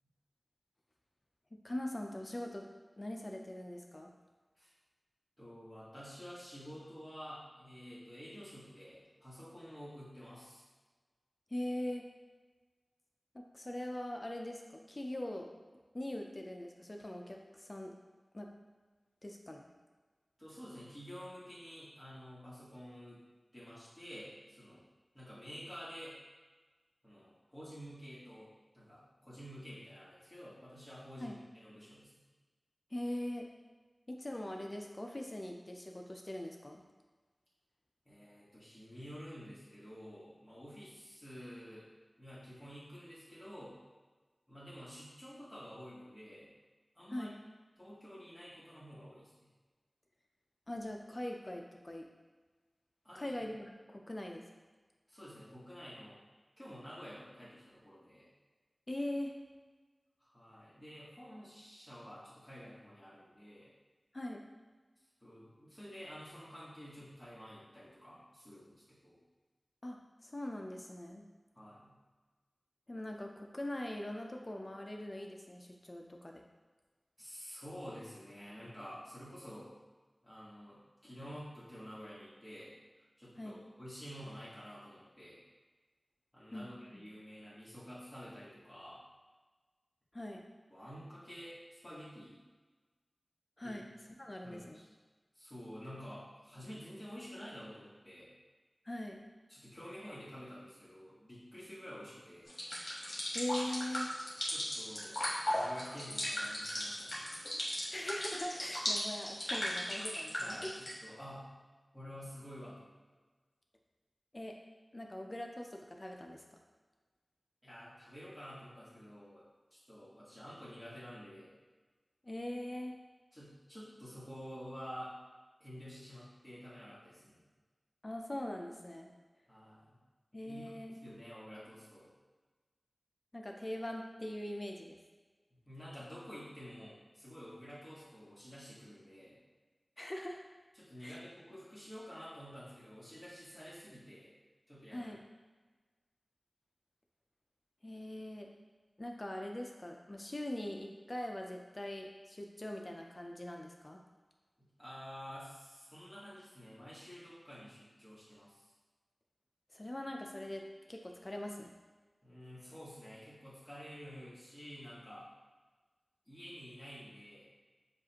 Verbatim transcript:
えかなさんってお仕事何されてるんですか？と、私は仕事は、えっと、営業職でパソコンを売ってます。へえ、なんかそれはあれですか？企業に売ってるんですか？それともお客さん、ま、ですかね？と、そうですね、企業向けに、あの、パソコンを売ってまして、その、なんかメーカーで、その、法人向けと、なんか、個人向けみたいなのあるんですけど、私は法はい。人向けの部署ですね。へえ、いつもあれですか？オフィスに行って仕事してるんですか？えっと、日によるんですけど、まあ、オフィスには基本行くんですけど、まあ、でも出張とかが多いので、あんまりはい。東京にいないことの方が多いですね。あ、じゃあ海外とかい、あ、いえ、海外でも国内ですか？そうですね、国内の、今日も名古屋から帰ってきたところで、ええ、はい。で、本社はちょっと海外の方にあるんで、はい。ちょっと、それで、あの、その関係でちょっと台湾行ったりとかするんですけど、あ、そうなんですね。はい。でもなんか国内いろんなとこを回れるのいいですね、出張とかで。そうですね、なんか、それこそ、あの、昨日と今日名古屋にいて、ちょっはい。と美味しいものないかなと思って、あの、うんう名古屋でん。有名な味噌カツ食べたりとか、はい。あんかけスパゲティっていうはい。そんなのあるんですね。食べました。そう、なんか、初め全然美味しくないだろうと思って、はい。ちょっと興味本位で食べたんですけど、びっくりするぐらい美味しくて、えー、ちょっと名古屋県民に感動しましたね。名古屋県民が感じたんですね。はい、ちょっと、あ、これはすごいわと思って。え、なんか小倉トーストとか食べたんですか？いやー、食べようかなと思ったんですけど、ちょっと私、あんこ苦手なんで、えー、ちょ、ちょっとそこは遠慮してしまって食べなかったですね。あ、そうなんですね。はい。いいですよね、えー、小倉トースト。なんか定番っていうイメージです。なんかどこ行っても、すごい小倉トーストを押し出してくるんで、ちょっと苦手克服しようかなと思ったんですけど、押し出しされすぎて、ちょっとやめはい。ました。えー、なんかあれですか、まあ、週にいっかいは絶対出張みたいな感じなんですか？あー、そんな感じですね。毎週どっかに出張してます。それはなんかそれで結構疲れますね。うん、そうですね。結構疲れるし、なんか、家にいないんで、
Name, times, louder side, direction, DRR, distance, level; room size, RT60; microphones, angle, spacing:
voice 1, 1.5-2.6 3.0-4.1 11.5-12.0 13.3-15.5 15.9-17.9 18.3-18.5 19.2-19.7 31.2-31.4 32.9-33.5 34.1-36.8 47.1-47.3 50.7-52.1 53.1-54.4 58.9-59.3 64.1-64.4 69.8-71.3 72.9-76.4 83.4-83.6 86.5-86.7 86.9-87.0 90.1-90.4 93.6-93.8 94.2-94.8 98.8-99.2 103.3-104.1 107.9-110.7 114.3-114.5 114.9-116.4 122.2-122.9 128.0-129.1 130.3-130.9 133.3-135.0 140.0-140.4 141.0-141.2 144.9-145.2 147.8-148.5 149.0-154.0 159.7-160.6 160.9-161.7, left 1 dB, 40° left, 2 dB, 0.5 m, -42 dB
voice 2, 5.4-10.6 20.4-23.2 23.5-24.9 25.1-26.2 27.0-32.2 38.0-41.8 42.2-43.8 44.5-46.5 46.9-47.3 47.8-49.5 53.0-53.5 55.1-56.2 56.6-58.3 60.2-63.7 65.2-69.2 71.5-72.0 77.2-79.7 80.2-82.7 83.2-85.4 86.3-89.0 90.7-92.4 93.6-93.8 94.4-94.9 95.3-98.3 99.5-102.5 104.5-107.3 110.4-111.6 111.9-112.9 117.6-119.5 119.7-121.5 123.3-125.1 125.6-127.4 129.5-130.0 130.4-132.1 135.7-139.4 140.7-144.3 144.7-145.1 154.6-158.7 162.2-165.3 166.2-167.5, equal, 15° left, -10 dB, 1.5 m, -50 dB
Drops falling into the water, 102.5-110.9, left 1 dB, 60° left, 1.4 m, -37 dB
7.3 x 2.5 x 2.9 m, 1.3 s
wide cardioid pair, 65°, 0 cm